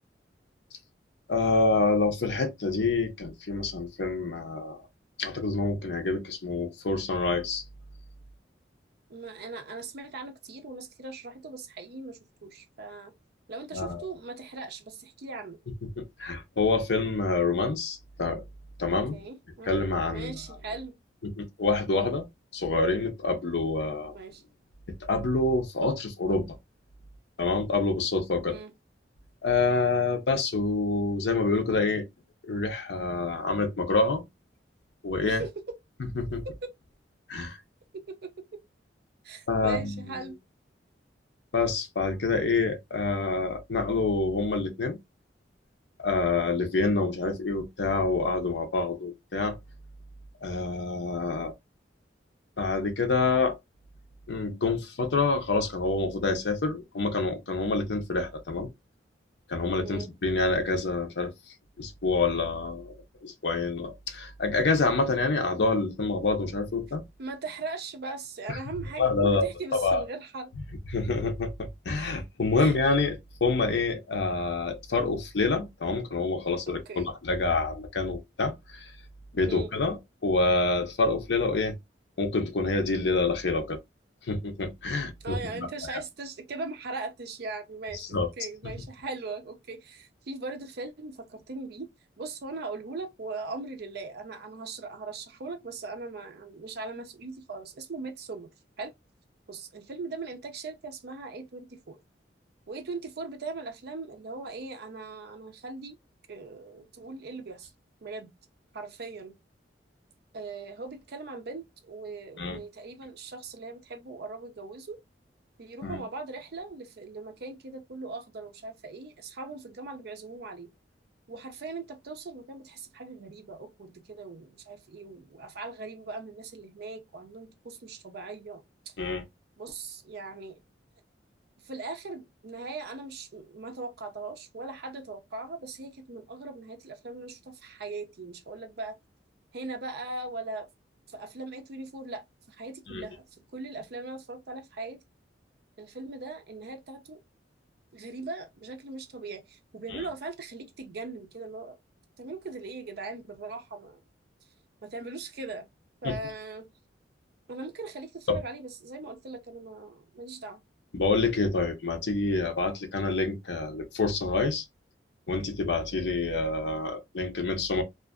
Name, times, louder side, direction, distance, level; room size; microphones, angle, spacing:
voice 1, 1.3-4.8 5.2-7.6 13.7-14.0 16.0-18.4 18.8-19.2 19.7-20.3 21.2-22.2 22.5-24.1 25.0-26.5 27.4-28.6 29.4-32.1 32.4-34.2 35.0-35.4 36.2-36.4 37.3-37.6 39.5-40.2 41.5-45.0 46.0-49.6 50.4-51.5 52.6-53.6 54.3-58.7 59.5-61.3 61.8-62.9 63.2-67.0 68.5-68.6 69.0-69.5 69.7-70.0 70.9-71.5 71.9-78.9 79.3-81.7 82.2-83.8 84.3-86.0 88.1-88.3 112.4-112.6 115.8-116.0 129.0-129.2 142.9-143.0 149.9-150.0 156.0-156.1 158.3-158.4 160.9-164.6 165.3-167.8, left 3 dB, 70° left, 0.6 m, -27 dB
voice 2, 9.1-13.1 13.5-15.6 19.1-19.7 20.1-20.9 24.1-24.4 28.4-28.7 35.3-35.5 39.2-40.4 59.8-60.1 67.2-70.5 72.0-72.2 72.6-72.7 76.7-77.1 79.4-79.7 85.2-91.9 92.2-98.5 98.8-98.9 99.5-102.0 102.7-106.0 106.3-107.7 108.0-108.3 108.7-109.3 110.3-115.0 115.6-120.7 121.3-128.9 129.6-130.6 131.6-139.0 139.5-140.7 141.1-143.2 143.5-145.0 145.8-147.2 147.9-151.8 152.2-154.0 154.8-155.7 156.0-156.7 157.5-160.6, right 3 dB, 60° right, 0.6 m, -39 dB
2.5 x 2.4 x 2.3 m
head